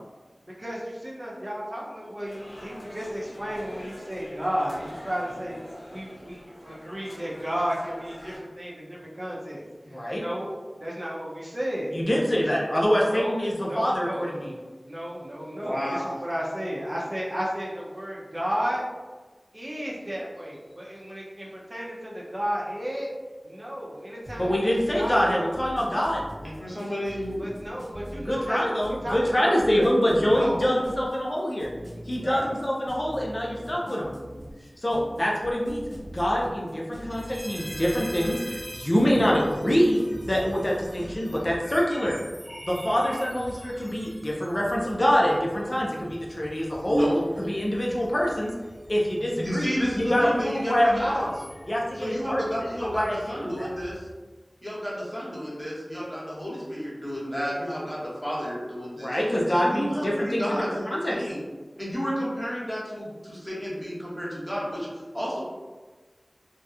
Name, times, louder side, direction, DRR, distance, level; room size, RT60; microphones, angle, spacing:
voice 1, 0.4-5.6 5.9-6.4 6.6-10.5 10.8-12.4 13.1-13.3 13.7-14.3 14.8-18.8 19.5-23.1 23.4-25.6 27.4-29.9 30.3-30.7 31.8-32.5, equal, 40° right, -5 dB, 0.6 m, -33 dB
sound 1, 2.3-8.4, equal, 85° left, 0.7 m, -45 dB
voice 2, 9.9-10.2 11.9-14.6 24.4-26.2 28.3-31.7 32.1-34.1 34.8-35.8 36.1-38.4 38.7-40.0 40.3-42.2 42.6-47.1 47.5-48.5 48.9-51.3 51.7-52.4 52.8-53.2 53.4-53.7 59.0-60.6 60.9-61.1, equal, 40° left, -3 dB, 0.4 m, -25 dB
voice 3, 15.6-16.1 26.4-27.4 46.9-47.2 49.3-51.4 51.9-54.1 54.6-59.2 59.5-61.4 61.8-65.4, equal, ahead, -7 dB, 0.9 m, -31 dB
Stevie run, 24.2-41.3, equal, 80° right, 1.0 m, -42 dB
sound 2, 37.1-54.1, equal, 20° left, 1.2 m, -44 dB
2.8 x 2.1 x 2.3 m, 1.3 s
wide cardioid pair, 55°, 0 cm